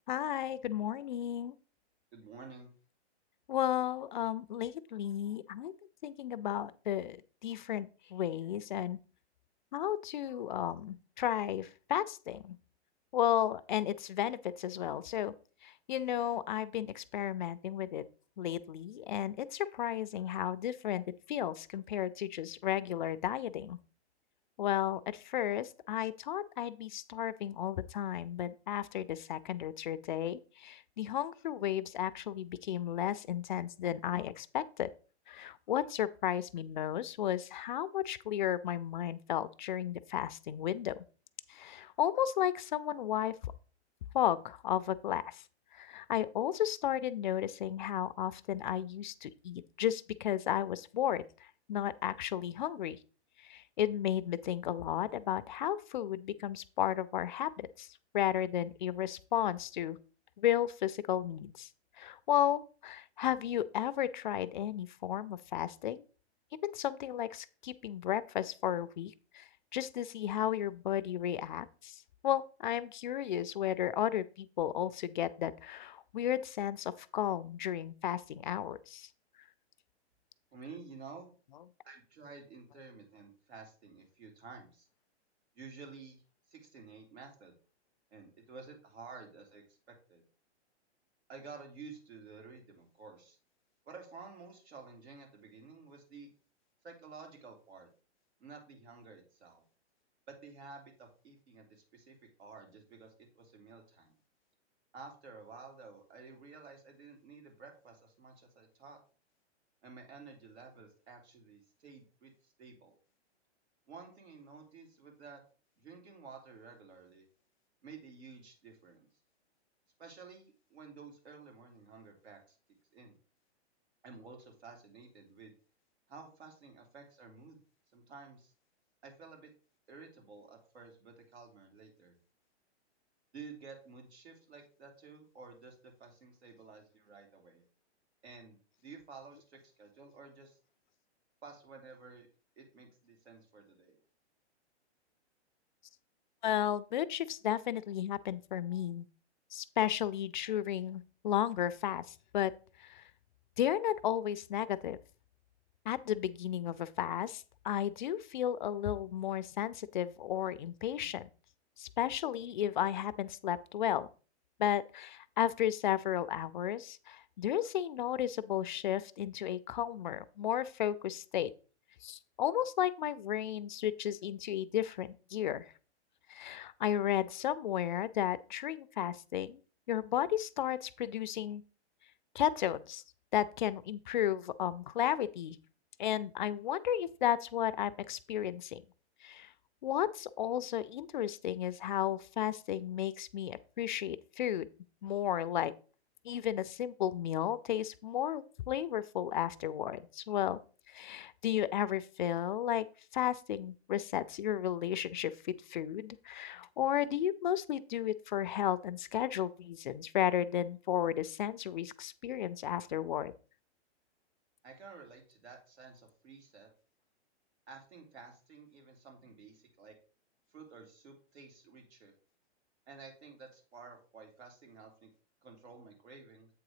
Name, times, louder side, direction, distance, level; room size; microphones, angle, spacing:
voice 1, 0.1-1.5 3.5-5.7 6.0-7.2 7.4-9.0 9.7-12.6 13.1-15.3 15.6-18.0 18.4-23.8 24.6-34.9 35.3-41.0 41.5-43.3 44.1-45.4 45.7-51.2 51.7-53.0 53.4-57.9 58.1-60.0 60.4-61.7 62.0-66.0 66.6-79.1 146.4-149.1 149.5-152.5 152.8-153.0 153.6-155.0 155.9-161.3 161.8-164.1 164.6-171.5 172.0-175.7 176.3-179.6 179.9-181.6 182.3-183.0 183.3-185.6 186.0-188.8 189.2-189.5 189.8-194.7 195.0-195.7 196.2-200.6 200.9-202.8 203.1-213.3, left 11 dB, 45° left, 0.4 m, -33 dB
voice 2, 2.1-2.7 80.5-81.3 81.8-84.9 85.5-86.2 86.5-87.5 88.1-90.2 91.3-93.4 93.9-96.3 96.8-97.9 98.4-99.6 100.3-104.2 104.9-109.0 109.8-113.0 113.9-115.4 115.8-117.3 117.8-119.1 120.0-122.6 122.9-123.1 124.0-125.5 126.1-127.6 127.9-128.5 129.0-129.5 129.9-132.1 133.3-137.6 138.2-140.6 141.4-142.3 142.6-144.0 214.6-216.7 217.7-219.9 220.5-222.1 222.9-225.1 225.4-226.5, right 4 dB, 70° right, 3.0 m, -52 dB
8.0 x 3.9 x 4.9 m
hypercardioid pair, 150°, 34 cm